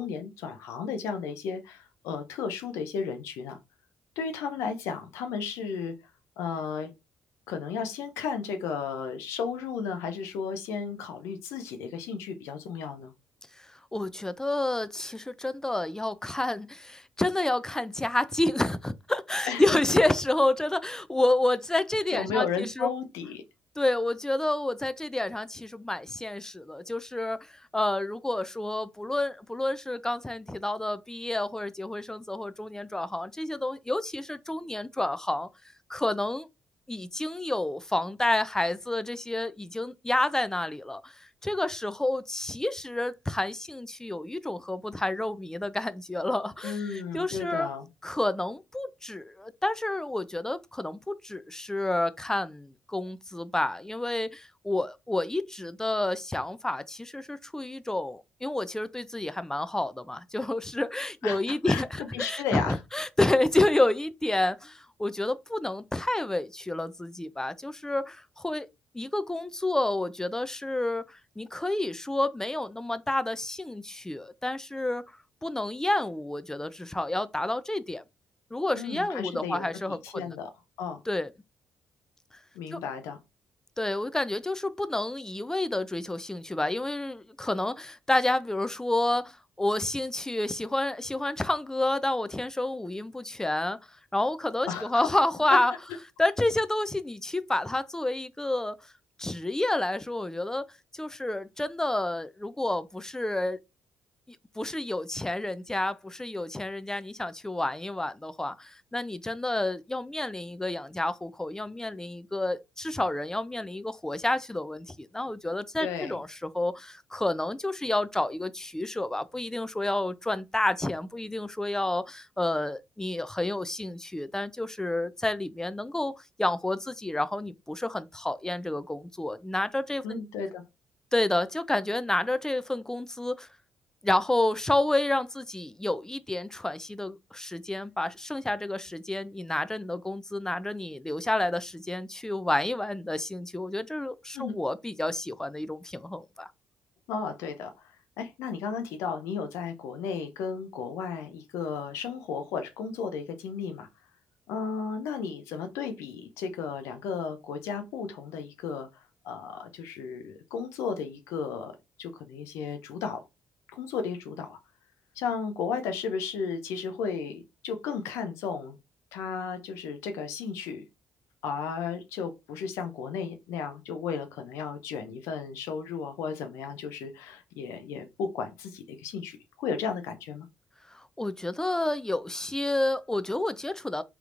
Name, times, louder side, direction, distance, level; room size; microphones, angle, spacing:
voice 1, 0.0-3.6 4.2-5.9 6.4-6.9 7.5-13.1 19.5-19.8 22.1-23.4 46.6-47.9 61.2-62.8 78.7-80.5 80.8-81.0 82.5-83.2 94.6-95.1 115.8-116.2 130.0-130.6 144.3-144.5 147.1-153.9 154.5-161.7 162.0-163.2 163.7-164.6 165.2-168.8 169.1-170.8 171.4-180.5, left 6 dB, 75° left, 0.6 m, -34 dB
voice 2, 13.6-22.9 23.8-35.5 35.9-36.5 36.9-47.7 48.0-68.7 68.9-75.1 75.4-78.0 78.5-80.2 81.1-81.3 82.7-82.8 83.8-93.8 94.1-95.7 96.2-98.8 99.2-100.7 100.9-103.6 104.6-130.2 131.1-133.5 134.0-146.5 180.9-184.0, left 1 dB, 10° left, 0.4 m, -29 dB
3.4 x 2.9 x 2.5 m
hypercardioid pair, 45°, 5 cm